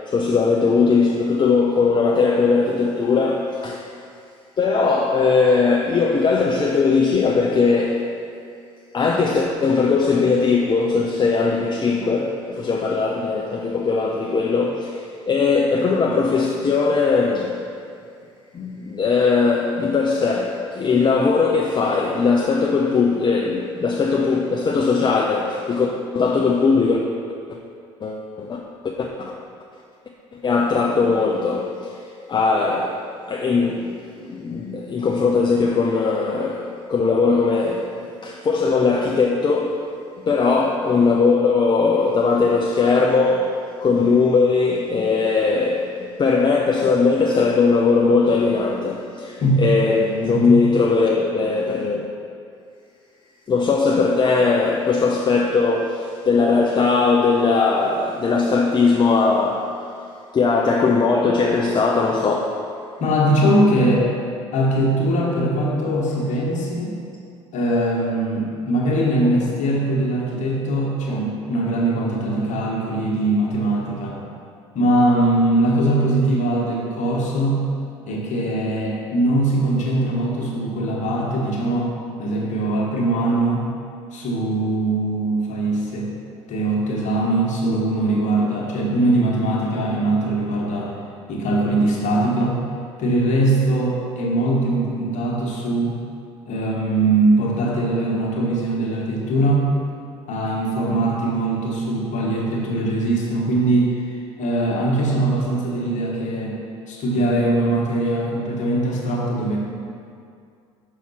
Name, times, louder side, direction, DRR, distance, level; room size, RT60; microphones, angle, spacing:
voice 1, 0.1-3.9 4.6-8.0 8.9-17.6 18.5-27.0 27.5-27.6 28.0-28.6 28.8-29.3 30.4-32.0 32.3-33.0 33.3-33.9 34.2-39.8 40.2-52.0 53.5-59.7 60.3-62.6 71.1-71.2, left 4 dB, 30° left, -1 dB, 0.6 m, -19 dB
voice 2, 50.2-50.6 63.0-64.1 64.5-66.9 67.5-74.2 74.7-77.6 78.0-81.9 82.2-83.6 84.1-86.1 86.5-90.9 91.3-92.6 93.0-96.0 96.4-99.7 100.3-106.6 106.9-109.6, right 1 dB, 55° left, -3 dB, 1.5 m, -21 dB
5.7 x 5.6 x 4.3 m, 2.4 s
hypercardioid pair, 60°, 15 cm